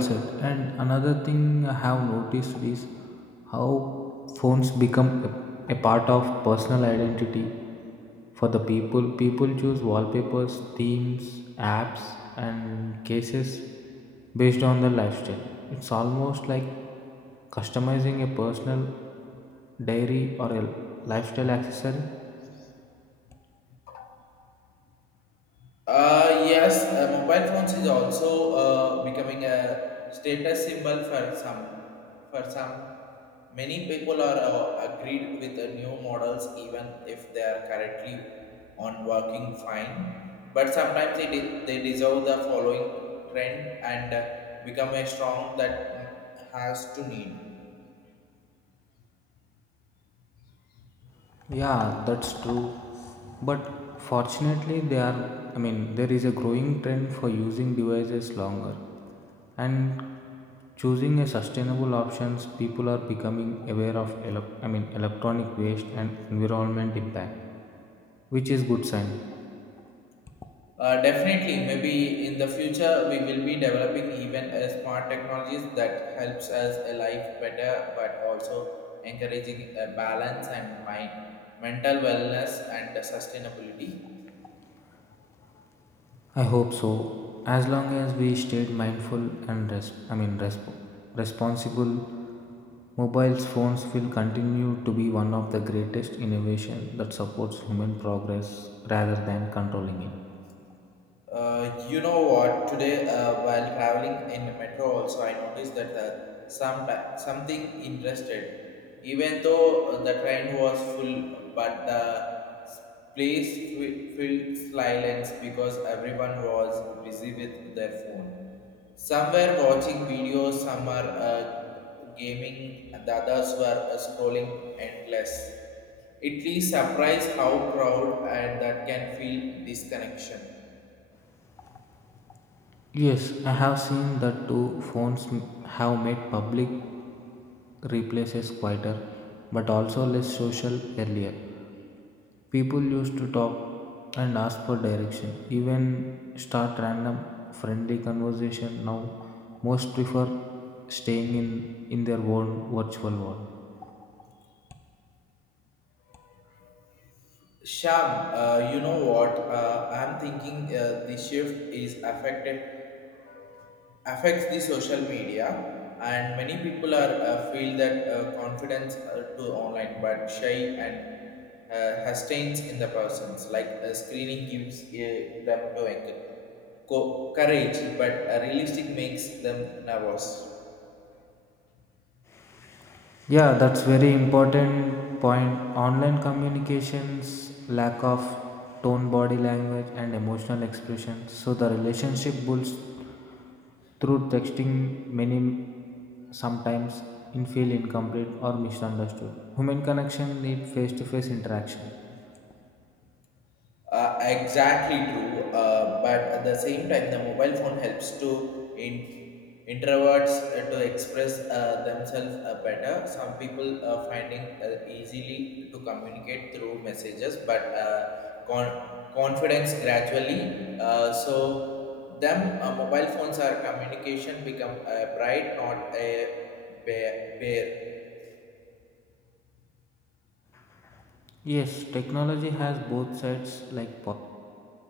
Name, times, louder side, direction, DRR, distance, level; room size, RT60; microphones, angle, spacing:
voice 1, 0.0-3.1 3.5-3.9 4.3-5.1 5.7-7.5 8.4-13.6 14.3-16.6 17.5-18.9 19.8-20.7 21.0-22.0 51.5-53.6 53.9-58.8 59.6-59.9 60.8-67.3 68.3-69.2 86.3-87.1 87.4-90.6 91.1-92.0 93.0-100.1 132.9-136.7 137.8-139.0 139.5-141.3 142.5-143.5 144.1-146.0 146.4-147.2 147.5-149.3 149.6-150.3 150.9-151.6 151.9-153.4 182.3-188.4 188.7-193.4 194.0-195.5 196.3-197.0 197.3-199.3 199.6-201.9 231.4-234.1, left 3 dB, 15° left, 7 dB, 0.3 m, -26 dB
voice 2, 25.9-29.9 30.2-31.7 32.3-32.9 33.5-38.3 38.8-40.2 40.5-43.0 43.3-44.4 44.6-46.1 46.4-47.3 70.8-78.7 79.0-81.1 81.6-84.0 101.3-106.2 106.5-108.5 109.0-112.3 113.2-118.3 119.0-121.7 122.0-125.5 126.2-130.5 157.6-162.7 163.3-163.8 164.0-165.7 166.0-171.0 171.7-176.2 176.9-180.4 203.9-209.1 209.7-218.9 219.1-221.7 222.1-226.4 226.9-227.8, left 6 dB, 65° left, 7 dB, 0.6 m, -27 dB
6.6 x 5.0 x 6.4 m, 2.7 s
cardioid pair, 110°, 17 cm